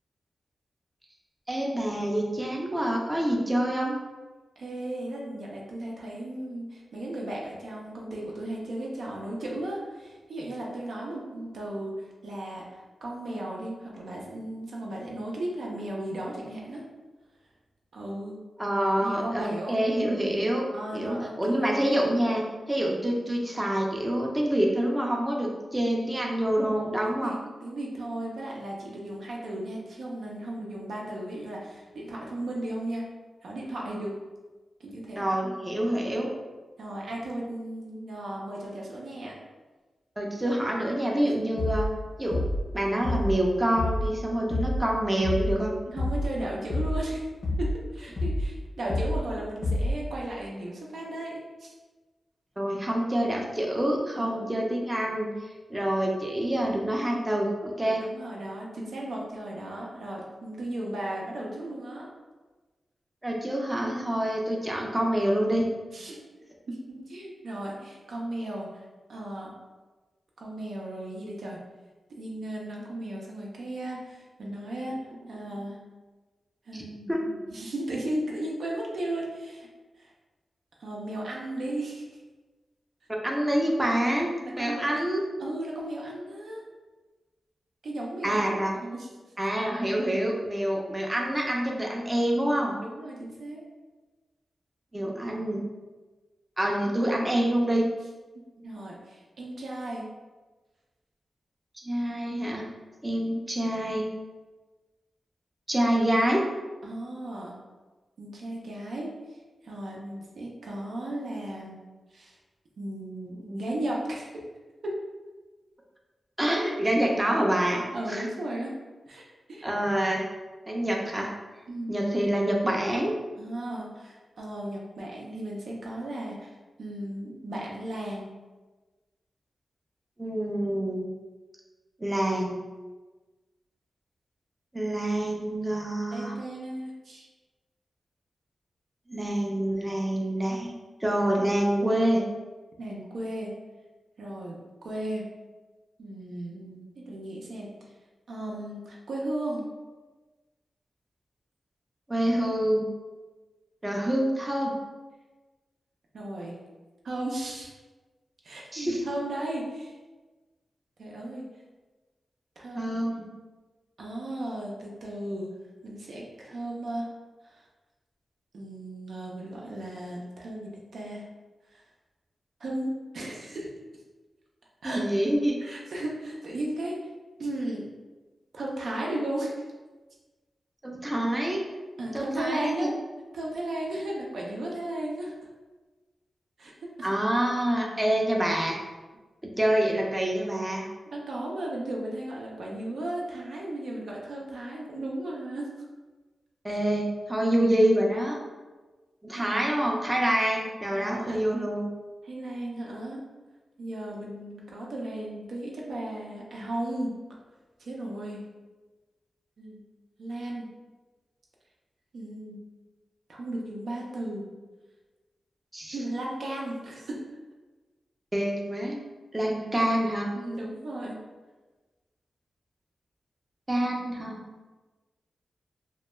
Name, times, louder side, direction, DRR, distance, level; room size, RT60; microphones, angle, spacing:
voice 1, 1.5-4.0 18.6-20.6 20.9-27.3 35.2-36.3 40.2-41.9 42.2-42.5 42.7-45.7 52.6-55.3 55.7-58.0 63.2-65.6 76.7-77.2 83.2-84.3 84.6-85.2 88.2-88.7 89.4-92.7 94.9-95.6 96.6-97.8 101.8-102.7 103.0-104.1 105.7-106.4 116.4-118.2 119.6-120.3 120.7-121.3 121.9-123.1 130.2-131.1 132.0-132.6 134.7-136.3 139.1-140.7 141.0-142.2 152.1-152.8 153.8-154.7 158.7-159.0 162.7-163.3 174.8-175.6 180.8-181.6 182.1-182.9 187.0-188.8 189.6-190.9 196.6-198.4 199.2-201.9 215.7-216.0 218.3-219.0 219.3-220.3 223.7-224.4, right 1 dB, 15° right, -1 dB, 0.4 m, -26 dB
voice 2, 4.6-16.8 17.9-18.4 19.0-19.8 20.7-21.7 26.6-33.1 33.4-34.1 34.8-35.3 36.8-39.4 45.8-47.2 47.6-51.7 54.2-54.5 57.8-62.1 65.9-66.3 66.7-68.8 69.1-69.5 70.4-71.6 72.1-75.8 76.7-79.7 80.0-80.1 80.8-82.0 84.4-86.6 87.8-88.5 88.7-89.1 92.5-93.6 98.6-100.1 106.8-107.6 108.2-109.1 109.6-111.8 112.1-112.4 112.8-114.3 114.8-115.0 117.9-118.7 119.1-119.2 119.5-119.7 121.7-122.0 123.4-126.5 126.8-128.3 136.1-137.3 142.8-143.5 144.2-145.2 146.0-147.7 148.3-149.7 156.1-156.6 157.0-157.7 158.4-159.9 161.0-161.4 162.6-162.9 164.0-165.5 165.8-167.1 167.4-167.6 168.5-171.2 171.7-171.8 172.6-173.7 174.8-175.0 175.6-177.1 177.4-177.9 178.5-179.5 182.0-182.9 183.3-185.4 186.6-187.1 191.1-195.7 196.7-196.8 199.3-199.5 200.9-201.4 202.2-203.2 203.8-207.1 207.8-208.4 209.6-209.8 210.2-210.7 212.1-212.6 213.3-214.4 215.9-217.2 220.3-221.2, right 1 dB, 80° right, -2 dB, 0.5 m, -35 dB
sound 1, 41.6-42.0 42.3-42.7 43.0-43.4 43.8-44.1 44.5-44.9 45.2-45.6 46.0-46.3 46.7-47.1 47.4-47.8 48.2-48.5 48.9-49.3 49.6-50.0, left 1 dB, 55° left, 0.6 m, -28 dB
2.2 x 2.2 x 2.9 m, 1.2 s
cardioid pair, 70°, 0 cm